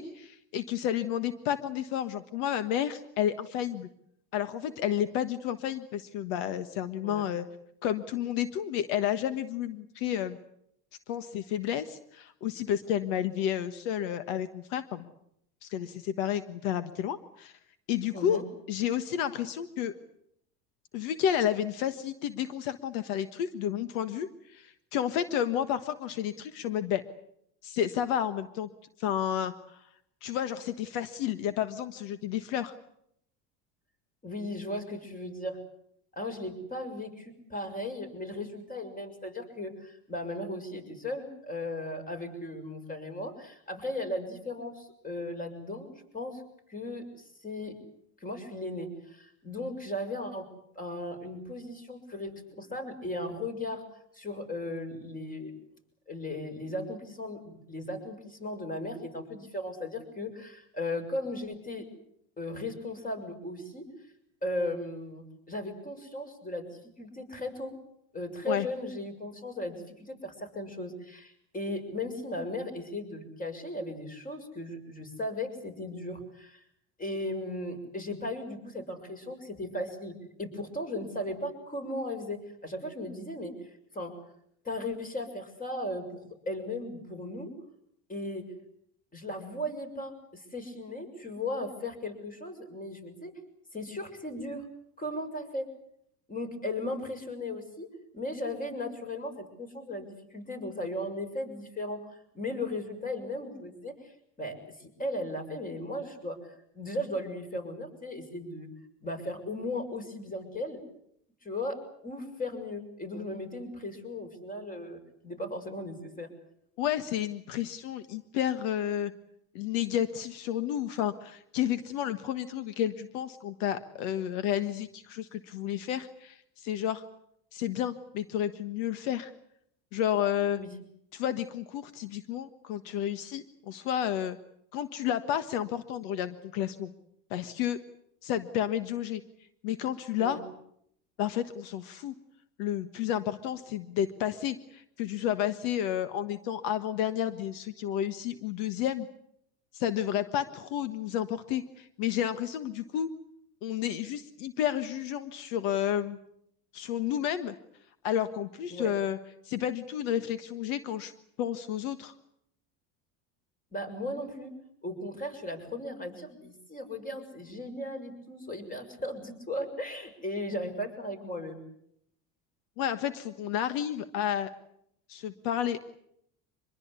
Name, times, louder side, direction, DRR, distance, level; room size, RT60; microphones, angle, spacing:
voice 1, 0.0-3.9 4.3-7.5 7.8-10.4 11.1-15.1 15.6-17.5 17.9-18.4 18.7-19.9 20.9-27.0 27.6-28.7 29.0-29.8 30.2-32.7 68.5-68.7 116.8-119.1 119.5-127.0 127.5-129.3 129.9-130.6 131.1-134.4 134.7-136.9 137.3-137.8 138.2-139.2 139.6-140.4 141.2-142.1 142.6-149.1 149.7-153.1 153.6-156.2 156.7-157.5 158.0-159.2 159.4-161.1 161.4-162.1 172.8-174.5 175.1-175.8, left 10 dB, 75° left, 11 dB, 1.6 m, -31 dB
voice 2, 18.1-18.4 34.2-35.6 36.1-46.4 46.7-47.7 48.2-50.5 50.7-55.5 56.1-61.9 62.4-63.9 64.4-67.7 68.1-76.6 77.0-83.5 83.9-84.1 84.6-87.5 88.1-88.5 89.1-93.3 93.7-94.7 95.0-95.7 96.3-97.9 98.1-104.1 104.4-108.7 109.0-110.8 111.4-116.3 130.6-130.7 140.2-140.4 158.7-158.9 163.7-164.5 164.8-171.6, left 1 dB, 20° left, 7 dB, 6.7 m, -37 dB
25.5 x 21.5 x 8.3 m, 0.72 s
supercardioid pair, 110°, 38 cm